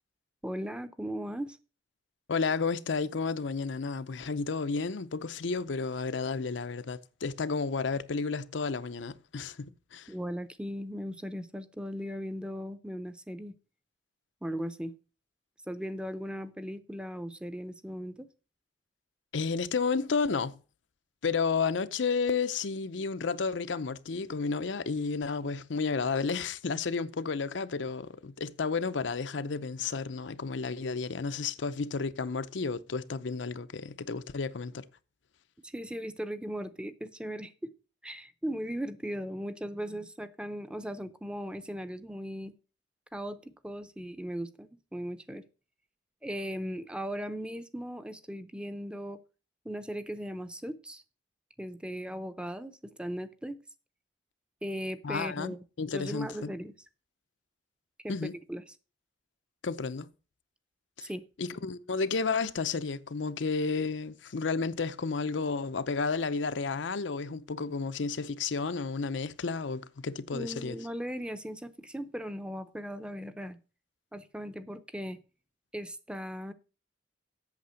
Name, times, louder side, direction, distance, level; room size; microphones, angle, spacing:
voice 1, 0.4-1.6 10.1-13.6 14.4-14.9 15.7-18.3 35.6-37.7 38.0-42.5 43.1-45.4 46.2-49.2 49.6-51.0 51.6-53.6 54.6-56.8 58.0-58.2 58.5-58.7 61.0-61.2 70.3-73.6 74.1-75.2 75.7-76.5, equal, 5° right, 0.6 m, -38 dB
voice 2, 2.3-10.1 19.3-20.6 21.2-34.8 55.0-56.5 58.1-58.3 59.6-60.1 61.0-61.1 61.4-70.8, left 4 dB, 85° left, 0.6 m, -32 dB
8.3 x 6.8 x 6.3 m
head